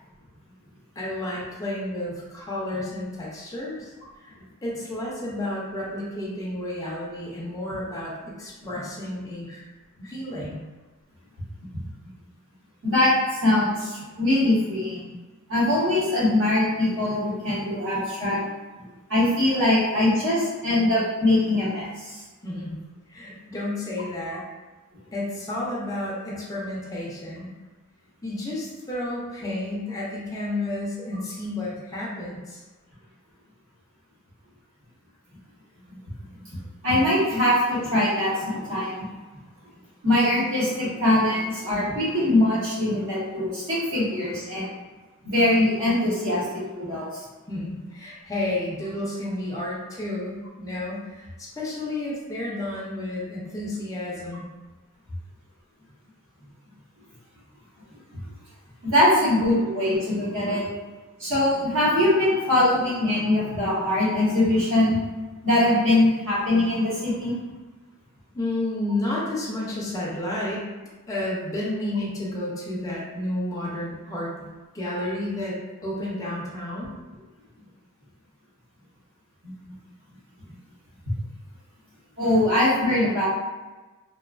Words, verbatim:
I like playing with colors and textures. It's less about replicating reality and more about expressing a f- feeling. That sounds really freeing. I've always admired people who can do abstract. I feel like I just end up making a mess. Don't say that. It's all about experimentation. You just throw paint at the canvas and see what happens. I might have to try that sometime. My artistic talents are pretty much limited to stick figures and very enthusiastic doodles. Hey, doodles can be art too, no? Especially if they're done with enthusiasm. That's a good way to look at it. So, have you been following any of the art exhibition that have been happening in the city? Mm, not as much as I'd like. I've been meaning to go to that new modern art gallery that opened downtown. Oh, I've heard about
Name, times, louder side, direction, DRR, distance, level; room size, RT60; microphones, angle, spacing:
voice 1, 1.0-3.9 4.2-4.3 4.6-9.7 10.0-10.6 22.4-22.8 23.1-24.4 25.1-27.5 28.2-32.6 47.5-54.5 68.3-70.7 71.1-74.5 74.7-75.6 75.8-76.9, left 1 dB, 15° left, -6 dB, 0.5 m, -31 dB
voice 2, 12.8-15.0 15.5-18.4 18.8-22.1 35.9-36.0 36.8-39.1 40.0-44.7 45.2-47.2 58.1-58.2 58.8-60.6 61.2-65.0 65.4-67.3 82.2-83.3, left 1 dB, 65° right, -9 dB, 1.1 m, -22 dB
2.3 x 2.2 x 2.3 m, 1.2 s
head